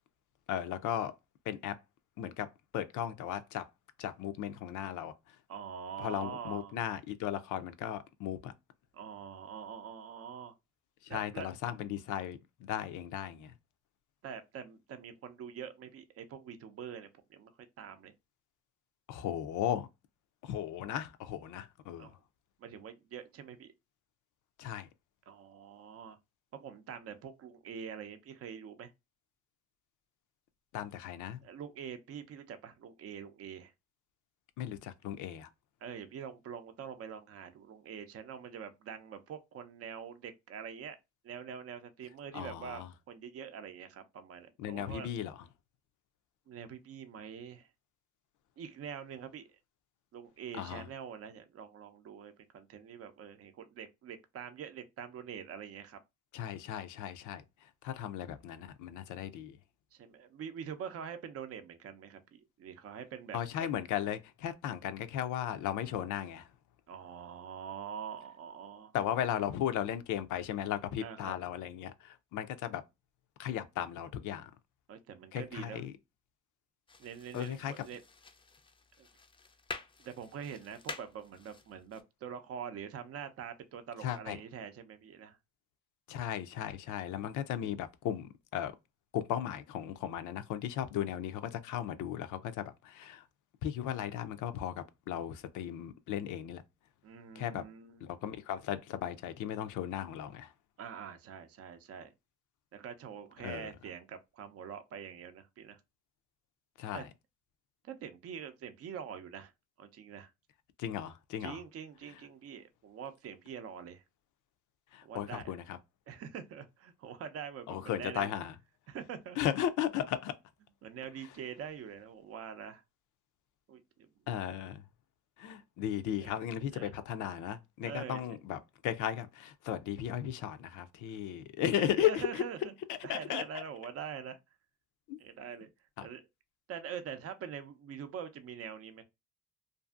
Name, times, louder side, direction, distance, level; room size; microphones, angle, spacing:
voice 1, 0.5-1.1 1.5-1.8 2.2-2.5 2.7-3.6 4.0-5.1 6.0-8.5 11.1-13.5 19.1-19.9 20.4-22.1 24.6-24.9 30.7-31.4 34.6-35.5 42.3-42.9 44.6-45.3 50.5-50.8 56.3-57.4 57.8-59.6 63.3-66.5 68.9-72.8 73.4-74.5 75.3-75.9 77.3-77.7 84.0-84.4 86.1-88.7 89.1-93.2 93.6-96.6 97.4-97.6 98.0-100.5 103.4-103.7 106.8-107.1 110.8-111.6 114.9-115.8 117.7-118.5 119.4-120.3 124.3-124.8 125.4-132.4 132.9-133.6 135.1-135.2 136.0-136.1, left 10 dB, 80° left, 0.5 m, -36 dB
voice 2, 5.5-6.8 8.9-10.5 11.1-11.5 14.2-17.5 17.8-18.1 22.0-22.2 22.6-23.7 25.3-26.2 26.5-28.9 31.4-33.7 35.8-41.0 41.2-45.1 46.5-47.7 48.6-49.4 50.1-56.0 59.9-63.7 66.9-68.9 71.0-71.3 74.9-75.8 77.0-78.0 79.0-79.1 80.0-85.4 97.0-98.0 100.8-102.1 102.7-105.8 106.9-107.0 107.8-109.5 109.8-110.3 111.4-114.0 115.0-115.6 116.1-118.3 118.9-119.4 120.8-122.8 123.7-124.4 126.2-126.4 126.7-126.9 127.8-128.4 131.7-132.7 133.0-134.4 135.2-135.7 136.0-136.2 136.7-139.0, right 7 dB, 50° right, 0.5 m, -45 dB
sound 1, 76.9-82.0, left 4 dB, 15° left, 0.4 m, -48 dB
2.6 x 2.5 x 2.3 m
cardioid pair, 90°, 30 cm